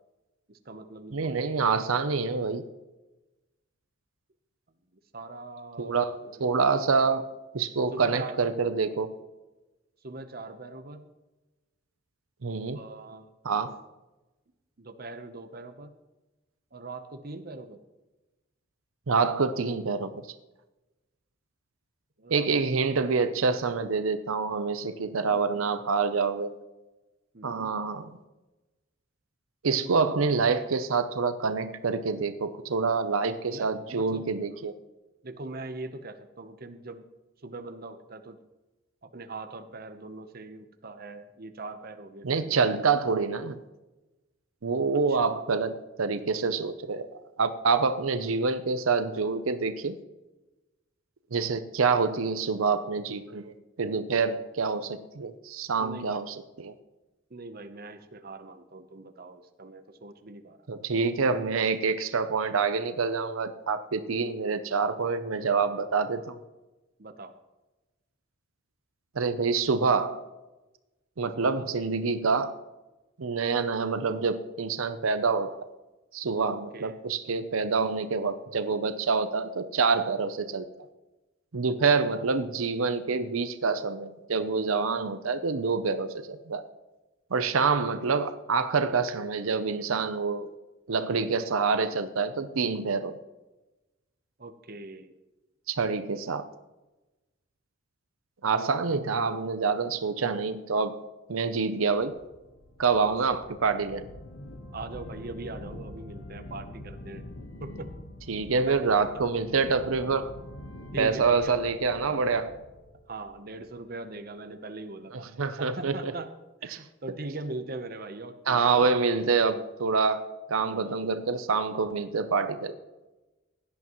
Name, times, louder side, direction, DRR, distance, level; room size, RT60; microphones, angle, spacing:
voice 1, 0.5-1.5 5.1-6.5 7.9-8.4 10.0-11.1 12.7-13.4 14.8-15.9 16.7-17.8 22.2-22.5 25.3-25.7 27.3-27.7 29.8-29.9 33.4-34.3 35.2-37.1 37.4-38.4 39.0-42.7 45.1-45.3 55.8-56.2 57.3-60.7 67.0-67.3 71.4-71.7 76.7-77.0 82.0-82.2 87.9-88.1 94.4-95.1 98.6-99.0 104.7-107.2 107.6-107.9 108.7-109.1 109.3-109.5 110.9-111.6 113.1-115.3 115.6-116.3 116.6-118.9 120.6-121.0, right 2 dB, 45° right, 7 dB, 0.9 m, -41 dB
voice 2, 1.1-2.6 5.8-7.3 7.5-9.1 12.4-12.8 13.4-13.8 19.1-20.2 22.3-26.5 27.4-28.1 29.6-34.7 42.2-43.6 44.6-47.1 47.4-50.0 51.3-56.7 60.7-66.4 69.2-70.2 71.2-72.5 73.2-75.7 76.1-80.6 81.5-86.6 87.3-90.5 90.9-93.2 95.7-96.4 98.4-101.0 101.3-102.2 102.8-104.1 108.3-110.3 111.0-112.5 115.1-116.1 116.7-116.8 118.5-122.7, right 4 dB, 90° right, 10 dB, 0.7 m, -27 dB
sound 1, 101.9-113.9, left 1 dB, 85° left, 1.2 m, -45 dB
16.5 x 10.5 x 3.1 m, 1.1 s
head